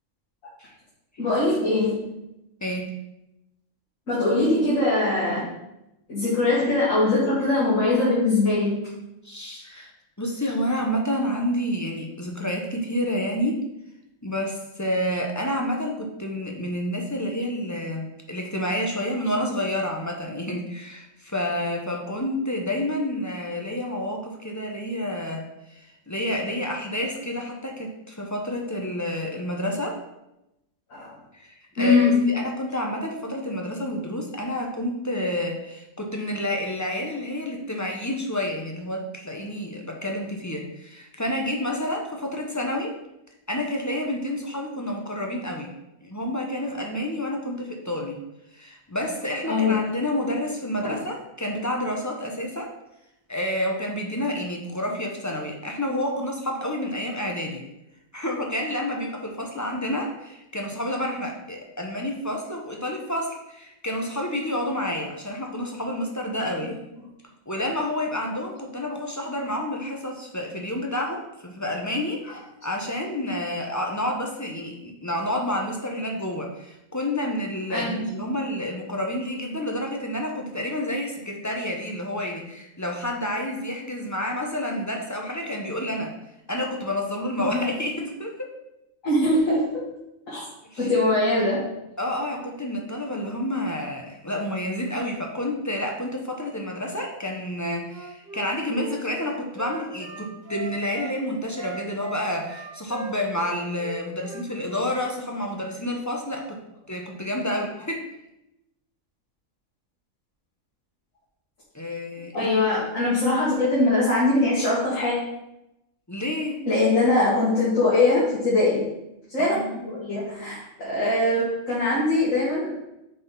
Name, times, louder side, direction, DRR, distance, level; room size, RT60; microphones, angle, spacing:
voice 1, 1.2-2.0 4.1-5.5 6.1-8.9 30.9-31.2 31.8-32.3 49.5-49.8 77.7-78.0 87.5-87.6 89.0-89.9 90.3-90.4 90.8-91.6 112.3-115.2 116.7-118.9 119.3-119.5 119.8-122.8, left 2 dB, 75° left, -9 dB, 2.3 m, -22 dB
voice 2, 2.6-2.9 9.2-9.9 10.2-13.6 14.2-30.0 31.3-42.9 43.5-45.7 46.0-48.2 48.5-52.7 53.3-57.6 58.1-66.7 67.5-86.1 86.5-88.5 90.6-90.9 92.0-106.6 106.9-108.0 111.7-112.6 116.1-116.6 119.4-119.8, left 1 dB, 15° left, 1 dB, 0.8 m, -29 dB
Wind instrument woodwind instrument, 97.9-101.2 101.5-104.9, right 4 dB, 50° right, 0.9 m, -39 dB
7.3 x 4.7 x 3.9 m, 0.88 s
omnidirectional pair, 1.4 m